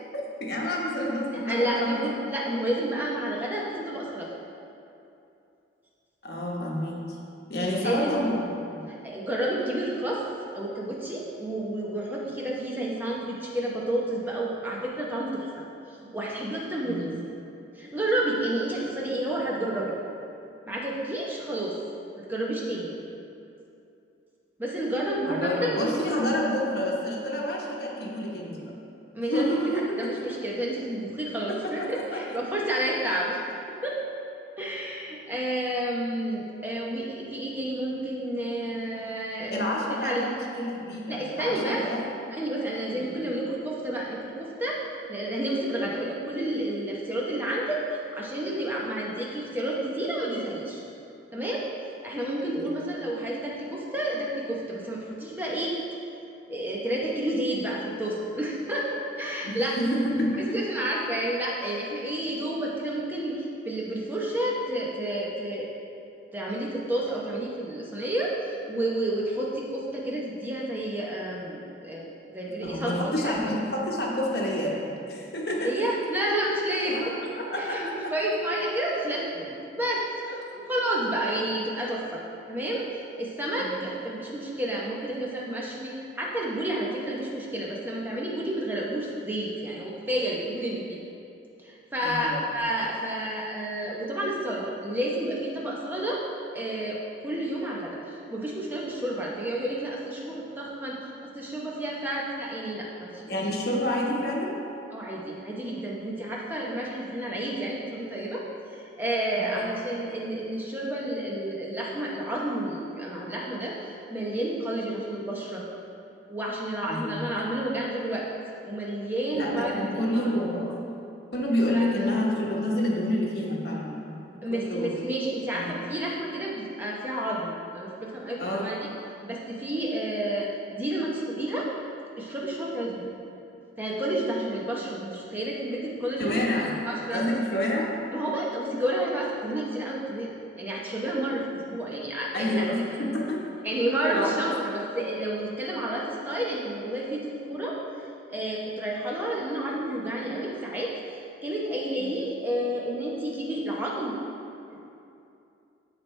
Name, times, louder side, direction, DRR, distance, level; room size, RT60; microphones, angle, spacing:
voice 1, 0.1-2.1 6.2-7.2 7.5-8.8 16.8-17.1 25.4-28.7 29.3-30.1 31.6-31.9 39.5-42.1 42.9-43.2 52.6-52.7 59.4-60.6 72.5-75.9 76.8-78.1 80.3-80.4 83.6-83.8 92.0-92.4 103.3-104.6 109.4-109.6 116.9-117.2 119.3-120.8 121.3-125.0 125.5-125.7 128.4-128.7 136.2-136.8 137.1-138.0 138.6-138.8 142.3-143.6 144.1-144.3 152.0-152.1, left 1 dB, 60° left, -2 dB, 1.2 m, -29 dB
voice 2, 1.3-4.3 7.6-8.2 9.0-10.2 10.5-15.5 15.9-17.1 17.7-19.9 20.7-21.7 22.2-22.9 24.6-26.1 29.1-33.4 33.8-34.0 34.6-40.2 41.1-41.8 42.3-44.8 45.1-47.8 48.1-50.8 51.3-51.7 52.0-55.8 56.5-59.8 60.5-65.7 66.3-73.3 75.6-77.1 77.5-82.2 82.5-91.0 91.6-96.2 96.5-103.5 104.9-108.4 108.7-115.6 116.3-118.2 118.6-119.9 120.1-120.3 121.7-121.9 124.4-128.9 129.2-131.7 132.2-133.1 133.8-136.6 136.9-137.2 138.1-142.7 143.6-154.2 154.7-154.8, right 1 dB, 10° right, -4 dB, 0.9 m, -30 dB
13.0 x 4.7 x 3.3 m, 2.7 s
head